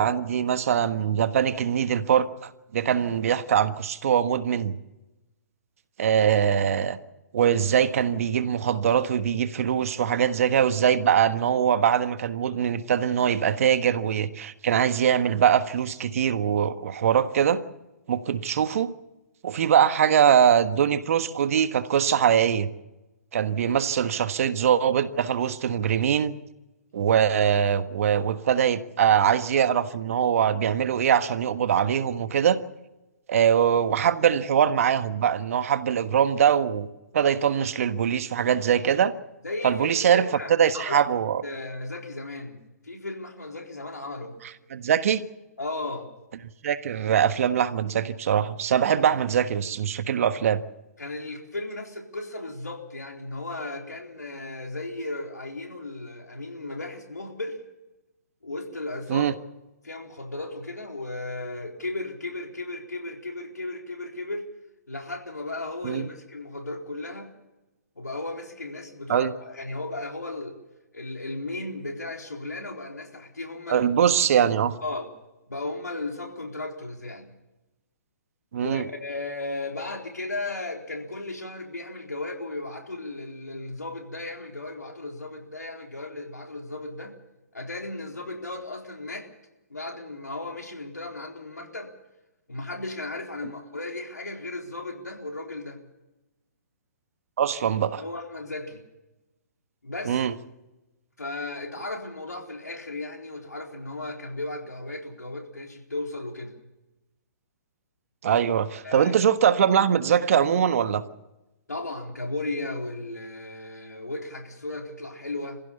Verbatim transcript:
عندي مثلا ذا بانيك ان نيدل بارك، ده كان بيحكي عن قصته هو مدمن آه وازاي كان بيجيب مخدرات وبيجيب فلوس وحاجات زي كده، وازاي بقى ان هو بعد ما كان مدمن ابتدى ان هو يبقى تاجر وكان عايز يعمل بقى فلوس كتير و- وحوارات كده، ممكن تشوفه. وفي بقى حاجة دوني بروسكو، دي كانت قصة حقيقية، كان بيمثل شخصية ضابط دخل وسط مجرمين و... و... وابتدى يبقى عايز يعرف ان هو بيعملوا ايه عشان يقبض عليهم وكده. آه، وحب الحوار معاهم بقى ان هو حب الاجرام ده، وابتدى يطنش للبوليس وحاجات زي كده، زي فالبوليس فيلم عرف فابتدى احمد يسحبه. آه، زكي زمان، في فيلم احمد زكي زمان عمله. احمد زكي، اه، مش فاكر افلام لاحمد زكي بصراحة، بس انا بحب احمد زكي بس مش فاكر له افلام. كان الفيلم نفس القصة بالظبط، يعني ان هو كان آه، زي عينه الامين مباحث مخبر وسط العصابة امم فيها مخدرات وكده، وكبر كبر كبر كبر كبر كبر كبر كبر لحد ما بقى هو اللي امم ماسك المخدرات كلها، وبقى هو ماسك الناس بتوع، ايوه، يعني هو بقى هو ال... ال- المين بتاع الشغلانة، وبقى الناس تحتيه هم ال... البص يعني اه. اه، بقى هم السب كونتراكتورز يعني. امم وبعد كده كان كل شهر بيعمل جواب ويبعته لل- للضابط ده، يعمل جواب يبعته للضابط ده، يعمل جواب يبعته للضابط ده. اتاري ان الضابط دوت اصلا مات بعد ما هو مشي من طلع من عنده من المكتب، ومحدش كان عارف عن المأمورية دي حاجة غير الضابط ده والراجل ده، اصلا هو بقى. احمد زكي بس. امم فاتعرف الموضوع في الاخر يعني، واتعرف ان هو كان بيبعت جوابات والجوابات ما كانتش بتوصل وكده. ايوه، طب انت شفت افلام لاحمد زكي عموما ولا؟ طبعا كابوريا وال واضحك الصورة تطلع حلوة.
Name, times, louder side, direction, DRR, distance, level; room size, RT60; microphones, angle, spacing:
voice 1, 0.0-4.7 6.0-7.0 7.3-17.6 18.1-18.9 19.4-22.7 23.3-26.4 26.9-32.6 33.3-36.9 37.1-39.1 39.6-40.2 40.6-41.4 44.7-45.2 46.6-50.6 59.1-59.3 65.8-66.1 69.1-69.3 73.7-74.7 78.5-78.9 97.4-98.0 100.1-100.3 108.2-111.0, right 8 dB, 60° right, 11 dB, 1.4 m, -22 dB
voice 2, 39.4-41.2 41.4-42.6 42.8-44.4 45.6-46.1 51.0-57.6 58.4-59.3 59.8-64.5 64.9-67.3 68.0-70.6 70.9-73.8 74.8-75.1 75.5-77.3 78.6-87.1 87.5-89.3 89.7-91.9 92.5-95.8 98.0-98.8 99.8-100.2 101.2-106.6 108.8-109.1 111.7-115.6, left 2 dB, 90° left, 2 dB, 4.0 m, -35 dB
26.0 x 16.0 x 7.1 m, 1.0 s
figure-of-eight pair, 130°, 9 cm